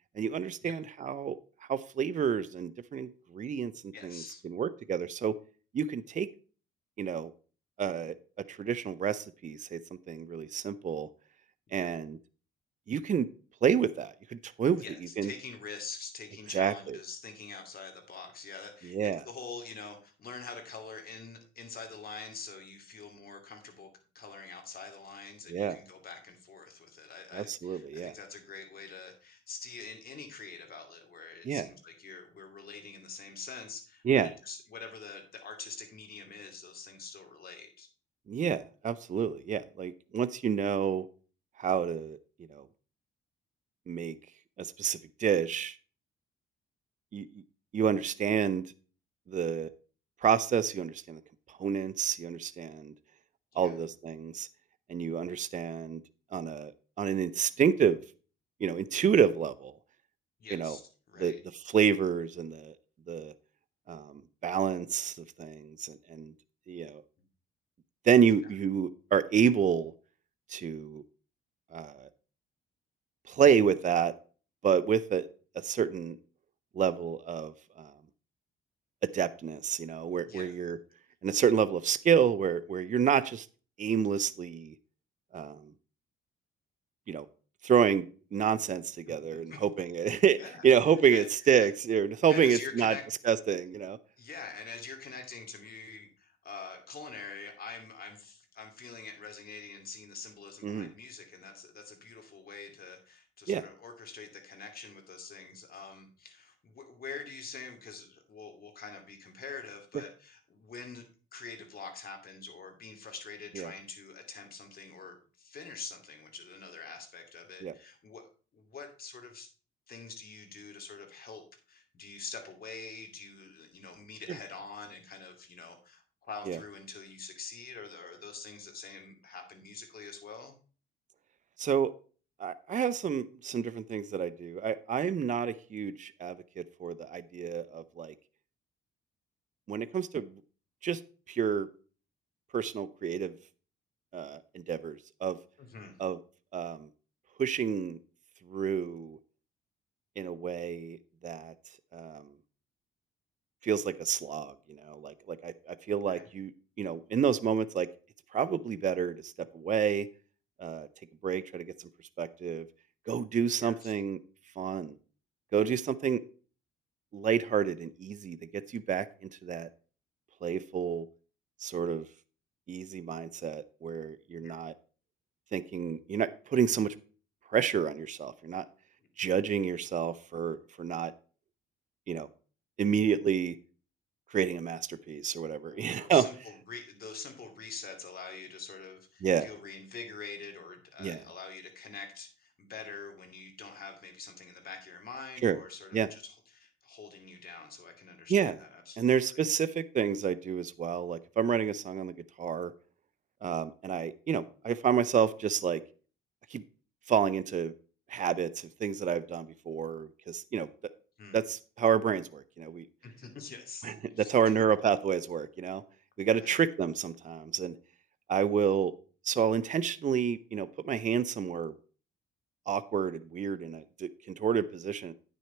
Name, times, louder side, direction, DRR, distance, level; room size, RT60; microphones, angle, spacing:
voice 1, 0.2-1.4 1.7-5.3 5.7-6.3 7.0-7.3 7.8-8.1 8.5-9.8 10.1-11.1 11.7-12.2 12.9-13.3 13.6-14.8 15.2-15.3 16.5-17.0 18.9-19.2 25.5-25.8 27.3-28.1 31.5-31.7 34.0-34.3 38.3-41.0 41.6-42.2 42.5-42.6 43.9-44.2 44.6-45.8 47.1-47.3 47.7-48.6 49.3-49.7 50.2-51.2 51.6-52.9 53.6-54.5 54.9-56.0 56.3-56.7 57.0-58.0 58.6-59.7 60.5-60.8 61.2-61.3 61.7-62.7 63.1-63.3 63.9-66.3 66.7-67.0 68.1-69.9 70.5-71.0 71.7-72.1 73.3-74.1 74.6-75.3 75.6-76.2 76.8-77.9 79.1-80.8 81.2-83.5 83.8-84.7 85.3-85.6 87.1-87.3 87.6-90.4 90.6-92.9 93.2-94.0 100.6-100.9 103.5-103.6 113.6-113.7 117.6-117.7 126.5-126.6 131.6-131.9 132.4-138.1 139.7-140.3 140.8-141.0 141.3-141.7 142.5-143.3 144.1-145.4 146.0-146.2 146.5-146.9 147.4-148.0 148.5-149.2 150.2-151.0 151.2-151.5 151.9-152.2 153.6-154.5 154.8-156.5 156.8-157.9 158.3-160.1 160.6-160.9 161.2-161.7 162.2-162.6 163.1-164.2 164.6-164.9 165.5-166.2 167.1-169.1 169.4-169.7 170.4-171.0 171.6-172.0 172.7-174.7 175.5-176.9 177.5-178.6 179.2-181.1 182.1-182.3 182.8-183.6 184.3-186.2 189.2-189.5 191.0-191.2 195.4-195.6 195.9-196.1 198.3-198.6 199.0-202.7 203.4-205.8 206.5-206.6 207.1-207.7 208.1-210.7 211.3-212.8 213.8-215.8 216.2-217.7 218.3-218.9 219.2-221.7 222.7-225.1, right 8 dB, 40° right, 14 dB, 0.6 m, -29 dB
voice 2, 3.9-4.4 11.7-11.9 14.7-23.9 24.1-37.9 53.5-53.8 60.4-60.8 61.1-61.4 67.2-67.3 68.4-68.5 80.3-80.6 89.1-89.2 89.5-89.6 90.4-91.3 91.5-91.7 92.3-93.0 94.2-119.5 119.9-130.6 145.6-146.0 156.1-156.3 163.6-163.9 174.4-174.5 185.7-199.5 211.2-211.4 213.0-214.7 216.2-216.6, left 5 dB, 50° left, 6 dB, 2.7 m, -45 dB
9.6 x 6.3 x 4.4 m, 0.37 s
cardioid pair, 90°, 20 cm